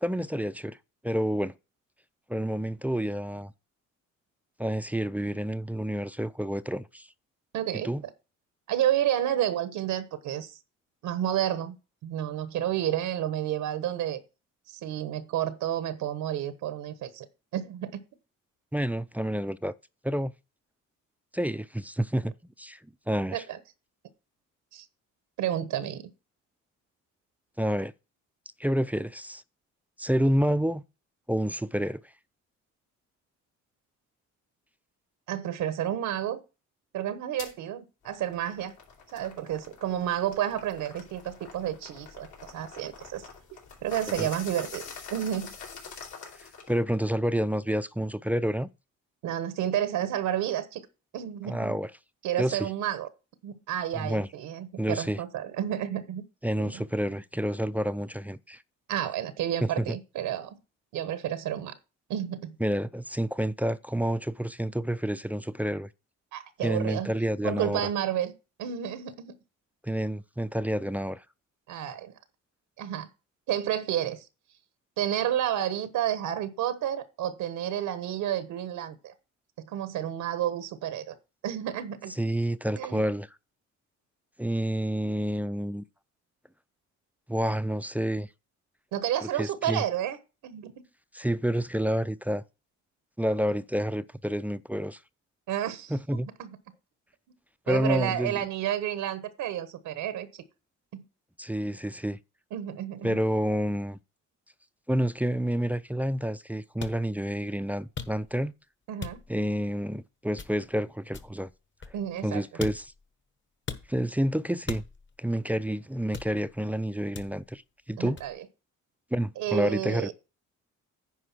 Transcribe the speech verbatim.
también estaría chévere. Pero bueno, por el momento voy a, a decidir vivir en el universo de Juego de Tronos. Ok. ¿Y tú? Ah, yo viviría en el de Walking Dead porque es más moderno. No, no quiero vivir en lo medieval donde si me corto me puedo morir por una infección. Bueno, también es verdad. Pero sí. A ver, Pregúntame. a ver. ¿Qué prefieres? ¿Ser un mago o un superhéroe? Ah, prefiero ser un mago. Creo que es más divertido hacer magia, ¿sabes? Porque es- como mago puedes aprender distintos tipos de hechizos, cosas así. Entonces, creo que sería más divertido. Pero de pronto salvarías más vidas como un superhéroe, ¿no? No, no estoy interesada en salvar vidas, chicos. Ah, bueno. Quiero Yo ser un sí. mago. Ay, ay, Bueno, sí, eh, yo qué sí. responsable. En un superhéroe. Quiero salvar a mucha gente. Ah, bueno, qué bien por ti, pero yo prefiero ser un mago. Mira, cincuenta coma ocho por ciento prefiere ser un superhéroe. Qué Tienen aburrido. mentalidad Por culpa de ganadora. Marvel. Tienen mentalidad ganadora. Ay, no. Ajá. ¿Qué prefieres? ¿Tener la varita de Harry Potter o tener el anillo de Green Lantern? Es como ser un mago o un superhéroe. Sí, tal cual. Y, buah, no sé. No quería ser Porque un es que, superhéroe. sí, pero es que la varita, la, la varita de Harry Potter es muy poderosa. Pero Bueno, pero el, no, a- el yo- anillo de Green Lantern sería un superhéroe, chico. sí, sí, sí. Pero, mm, bueno, es que mi- mira que la ventaja es que con el anillo de Green Lan- Lantern, Ajá. em, pues puedes crear cualquier cosa. Entonces, Exacto. pues, eh, siento que sí, que me quedaría, me quedaría con el anillo de Green Lantern. ¿Y tú? Está bien. Bueno, con la varita de Harry. Eh,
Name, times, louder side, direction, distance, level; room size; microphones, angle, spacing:
voice 1, 0.0-0.8 1.0-1.5 2.3-3.5 4.6-7.1 7.8-8.0 18.7-19.7 20.0-20.3 21.3-22.3 22.6-22.8 23.1-23.4 27.6-27.9 28.6-29.4 30.0-30.8 31.3-32.0 44.1-44.3 46.7-48.7 51.4-51.9 52.4-52.7 53.9-54.3 54.8-55.2 56.4-58.6 59.6-60.0 62.6-65.9 66.6-67.8 69.8-71.2 82.2-83.3 84.4-85.8 87.3-88.3 89.4-89.8 91.1-92.4 93.2-95.0 95.9-96.3 97.7-98.4 101.4-102.2 103.0-104.0 104.9-108.5 109.3-111.5 112.2-112.9 113.9-114.8 115.2-117.6 117.9-118.2 119.1-120.1, equal, 5° right, 0.4 m, -29 dB
voice 2, 7.5-7.9 8.7-10.6 11.0-11.8 12.0-14.2 14.7-17.3 17.5-18.0 23.3-23.6 24.7-24.9 25.4-26.1 35.3-36.4 36.9-38.7 39.1-43.2 43.8-44.8 45.1-45.5 49.2-50.9 51.1-51.7 52.2-53.1 53.4-56.2 56.6-56.8 58.9-60.6 60.9-61.8 62.1-62.6 66.3-67.1 67.4-68.3 68.6-69.3 71.7-72.1 72.8-73.1 73.5-74.3 75.0-79.1 79.6-81.1 81.4-82.1 82.7-83.1 88.9-90.2 90.4-90.8 95.5-96.5 97.7-100.4 100.9-101.0 102.5-103.2 108.9-109.2 111.9-112.4 118.0-118.5 119.4-120.1, right 11 dB, 90° right, 1.2 m, -30 dB
sound 1, 37.4-37.5 38.0-46.8, left 5 dB, 75° left, 4.3 m, -45 dB
sound 2, 106.8-107.0 108.0-108.4 109.0-109.4 110.4-110.7 111.1-112.2 112.6-113.0 113.7-113.9 114.7-115.2 116.1-116.6 117.2-117.5 118.2-118.4, left 5 dB, 40° left, 1.3 m, -39 dB
10.0 x 4.8 x 6.0 m
cardioid pair, 90°, 30 cm